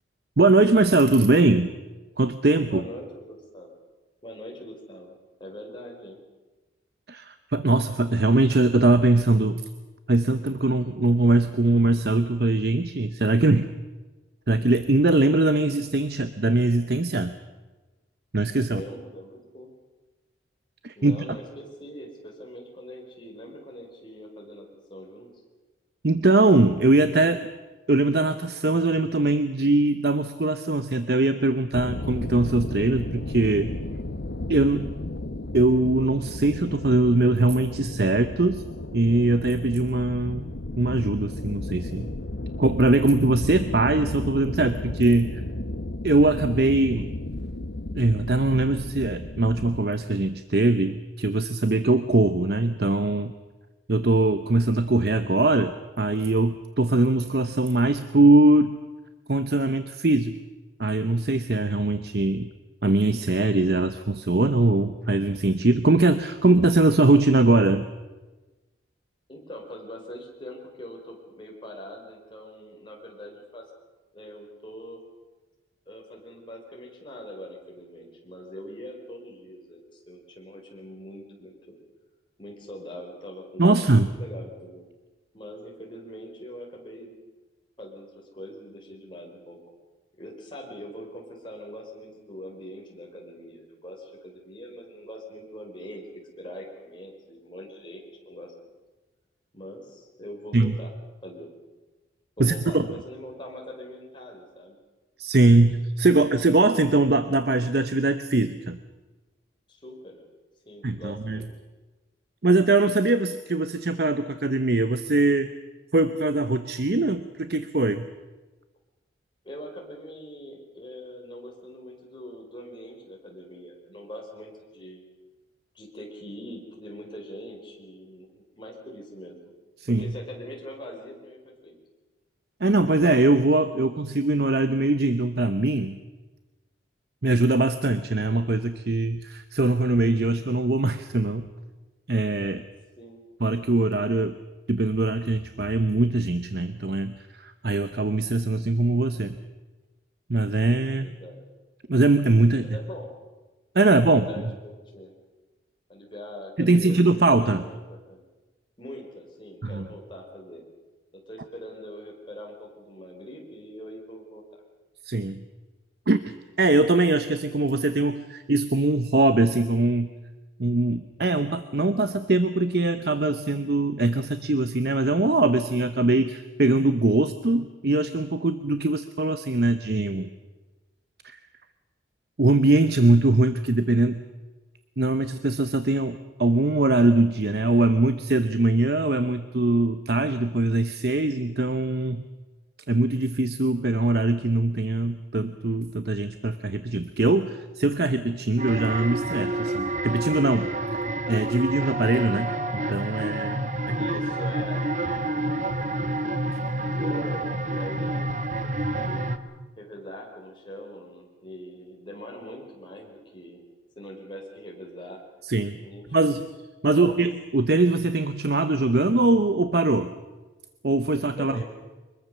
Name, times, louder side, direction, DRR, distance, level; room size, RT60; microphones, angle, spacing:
voice 1, 0.4-1.7 2.2-2.8 7.1-9.6 10.1-13.7 14.5-17.3 18.3-18.8 20.8-21.2 26.0-27.5 27.9-33.7 34.5-34.9 35.5-38.6 38.9-40.5 40.8-42.1 42.6-45.4 46.0-47.1 47.9-53.3 53.9-58.8 59.3-60.4 60.8-62.5 62.8-67.9 83.6-84.1 100.5-100.8 102.4-102.9 105.2-108.8 110.8-111.4 112.4-115.5 115.9-118.1 129.9-130.0 132.6-136.0 137.2-141.5 142.1-142.6 143.4-144.4 144.7-149.4 150.3-151.1 151.9-152.8 153.7-154.3 156.6-157.7 159.6-159.9 165.1-165.4 166.1-170.1 170.6-180.3 181.2-181.4 182.4-184.2 185.0-192.3 192.9-201.0 201.3-203.7 215.4-215.8 216.1-216.4 216.8-220.1 220.8-221.6, right 2 dB, 60° right, 11 dB, 0.9 m, -22 dB
voice 2, 2.6-3.7 4.2-5.1 5.4-6.2 18.7-19.7 21.0-25.3 69.3-73.6 74.1-75.0 75.9-81.8 82.4-84.9 85.3-87.1 87.8-89.6 90.2-98.5 99.5-100.9 101.2-101.5 102.4-104.8 109.7-110.2 110.6-111.5 119.4-125.0 125.7-129.4 129.9-131.7 143.0-143.2 151.0-151.4 152.6-153.1 153.8-155.1 155.9-158.2 158.8-160.6 161.3-164.4 203.9-208.3 208.6-209.4 209.8-213.6 214.0-215.2 215.8-216.3 216.9-217.2 221.4-221.6, equal, 30° left, 0 dB, 4.8 m, -42 dB
sound 1, 31.7-49.8, left 2 dB, 75° left, 1.0 m, -33 dB
sound 2, 198.6-209.4, right 2 dB, 45° right, 1.1 m, -28 dB
24.0 x 21.5 x 6.8 m, 1.2 s
head